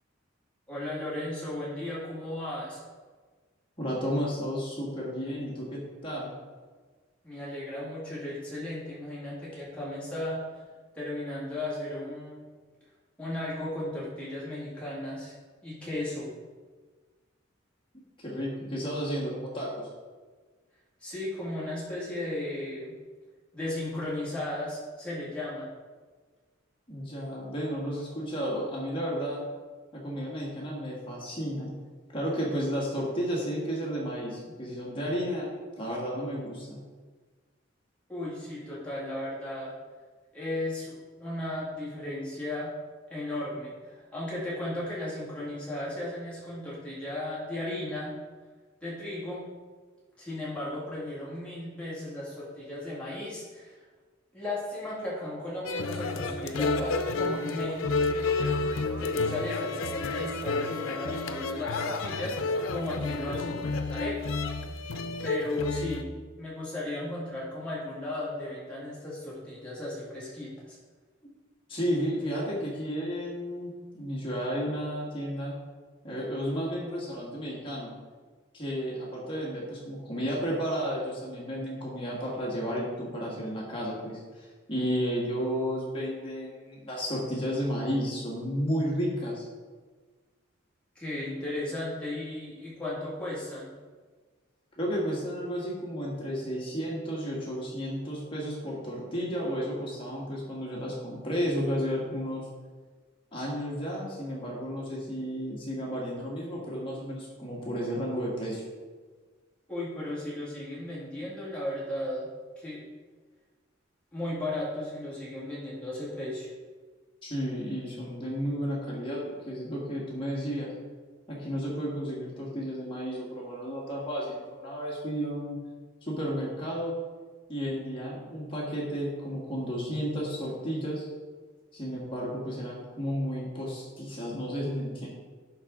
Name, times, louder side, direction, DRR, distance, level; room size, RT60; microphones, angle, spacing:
voice 1, 0.7-2.8 7.2-10.6 10.9-12.4 13.2-15.3 15.6-16.3 21.0-22.9 23.5-25.7 38.1-39.7 40.3-42.7 43.1-48.1 48.8-49.4 50.2-53.8 54.3-58.1 59.0-62.3 62.7-64.4 65.2-66.1 66.4-70.8 91.0-93.7 109.7-112.3 112.6-112.8 114.1-116.5, left 1 dB, 5° left, -9 dB, 2.1 m, -35 dB
voice 2, 3.8-6.3 18.2-19.7 26.9-29.4 29.9-31.7 32.1-35.5 35.8-36.8 71.2-71.3 71.7-75.5 76.0-77.9 78.5-89.4 94.8-102.5 103.3-108.6 117.2-120.7 121.3-125.6 126.0-126.9 127.5-131.1 131.7-135.1, equal, 25° left, -5 dB, 1.6 m, -32 dB
sound 1, 55.6-66.0, left 3 dB, 80° left, 0.6 m, -30 dB
11.0 x 4.2 x 3.8 m, 1.4 s
head